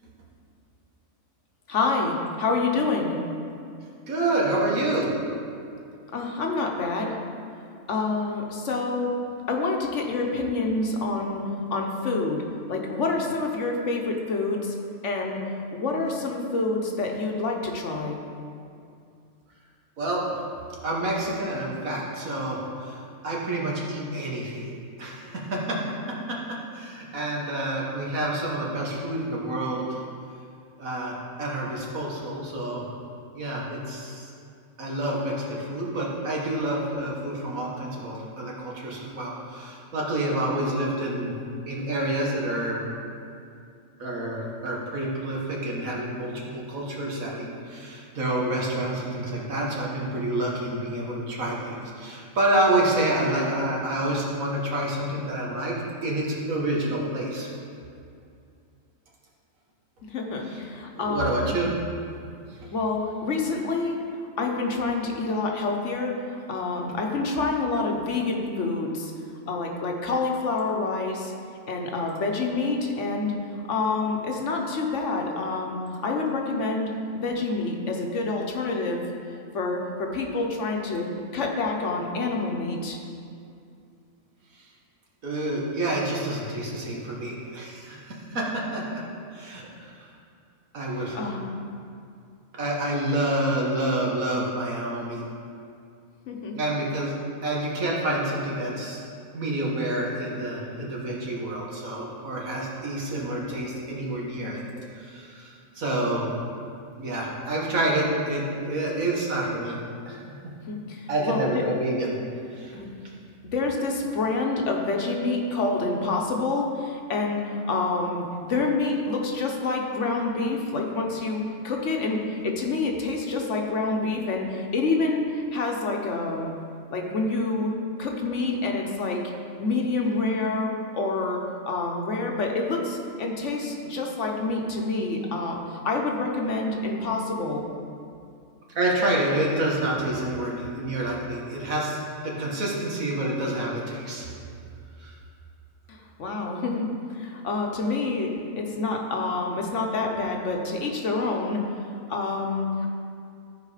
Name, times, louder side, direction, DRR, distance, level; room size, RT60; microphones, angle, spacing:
voice 1, 1.7-3.2 6.1-7.2 7.9-9.1 9.5-11.4 11.7-14.7 15.0-15.4 15.7-18.2 60.1-61.5 62.7-64.0 64.4-66.1 66.5-69.1 69.5-71.3 71.7-73.3 73.7-79.0 79.5-81.1 81.3-83.0 91.1-91.4 96.3-96.6 110.7-111.6 112.7-112.8 113.5-126.5 126.9-127.7 128.0-129.2 129.6-137.6 145.9-151.6 152.1-152.9, left 3 dB, 65° left, 1 dB, 1.2 m, -27 dB
voice 2, 4.1-5.1 20.0-20.2 20.8-24.7 25.0-25.8 26.1-30.0 30.8-32.8 33.4-34.3 34.8-41.3 41.7-42.9 44.0-55.8 56.0-57.5 60.5-60.6 60.9-61.7 85.2-89.0 89.3-90.1 90.7-91.2 92.6-95.3 96.5-97.1 97.4-99.0 99.3-104.6 105.0-106.3 107.0-109.8 110.1-110.5 111.1-112.1 112.5-112.7 138.8-142.0 142.2-144.3 145.0-145.1, right 1 dB, 85° right, -3 dB, 2.0 m, -28 dB
13.5 x 4.8 x 4.9 m, 2.4 s
omnidirectional pair, 1.4 m